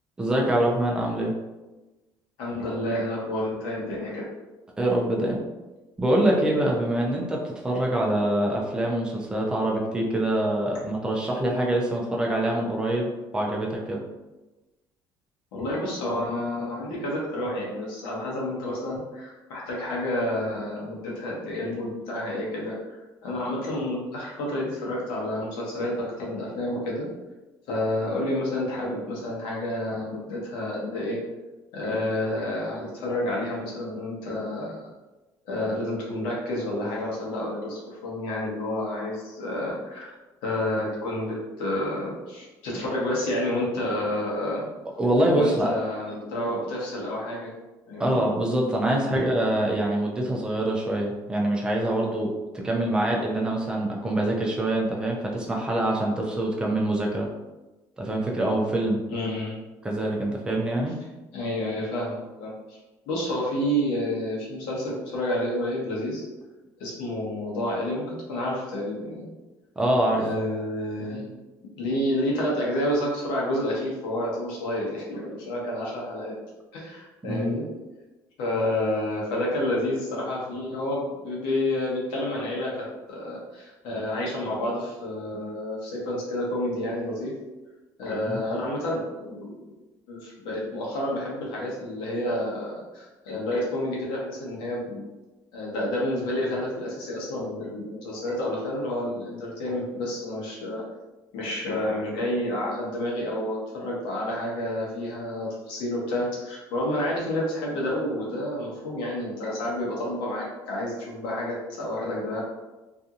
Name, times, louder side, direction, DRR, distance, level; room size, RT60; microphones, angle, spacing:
voice 1, 0.2-1.3 4.8-5.4 6.0-14.0 45.0-45.7 48.0-57.3 58.0-59.0 59.8-61.0 69.8-70.2 77.3-77.5 88.3-88.4, right 1 dB, 10° right, -1 dB, 0.5 m, -25 dB
voice 2, 2.4-4.3 15.5-27.1 27.7-31.2 31.7-34.8 35.4-40.1 40.4-44.7 45.3-47.5 47.9-48.2 49.1-49.2 59.1-59.6 61.3-62.8 63.1-66.2 66.8-69.2 70.2-71.2 71.8-76.4 76.7-77.7 78.4-87.3 88.0-89.8 90.1-95.0 95.5-100.9 101.3-112.4, left 1 dB, 85° left, -4 dB, 0.9 m, -29 dB
2.7 x 2.6 x 2.4 m, 1.1 s
cardioid pair, 155°, 8 cm